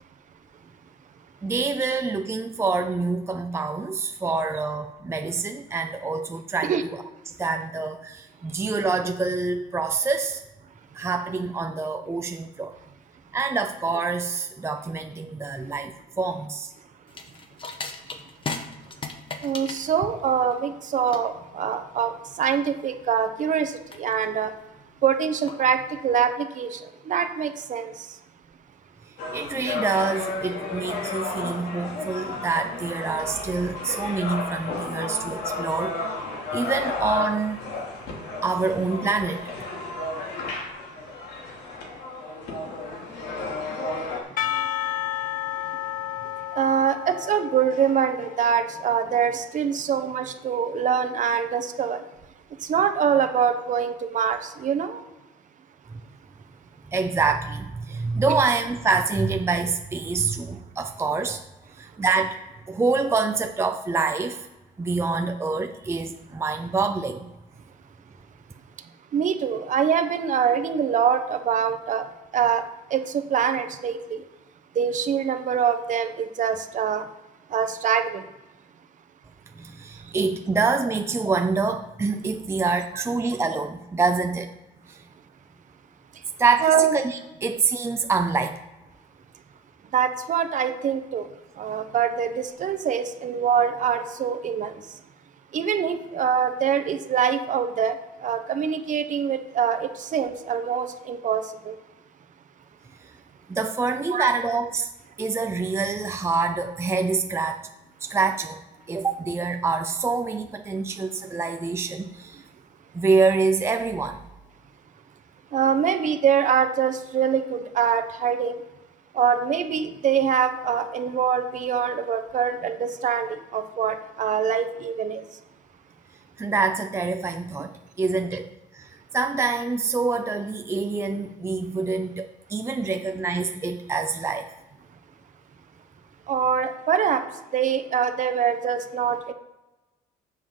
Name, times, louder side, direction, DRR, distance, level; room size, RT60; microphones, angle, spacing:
voice 1, 1.4-10.4 10.9-12.7 13.3-16.7 29.3-36.1 36.5-37.6 38.4-39.4 56.9-61.4 61.7-62.4 62.7-64.5 64.8-67.3 79.6-84.5 84.9-85.0 86.4-88.6 103.5-104.9 105.2-107.7 108.0-112.4 112.9-114.2 126.4-134.5, right 4 dB, 15° right, 6 dB, 0.6 m, -26 dB
sound 1, 17.1-26.1, left 3 dB, 30° left, 1.2 m, -39 dB
voice 2, 19.4-24.5 25.0-28.2 43.2-43.3 44.5-45.0 45.7-45.8 46.5-52.0 52.6-55.0 68.8-74.3 74.7-77.1 77.5-78.2 79.9-80.1 82.9-83.0 86.6-87.0 89.9-95.0 95.5-101.8 104.1-104.3 115.5-118.6 119.1-125.4 136.3-137.3 137.5-139.3, right 7 dB, 50° right, 9 dB, 1.0 m, -24 dB
sound 2, 29.2-44.2, left 3 dB, 75° left, 2.7 m, -33 dB
Percussion / Church bell, 44.4-49.4, left 12 dB, 55° left, 0.5 m, -32 dB
12.5 x 7.3 x 3.9 m, 1.1 s
cardioid pair, 110°, 17 cm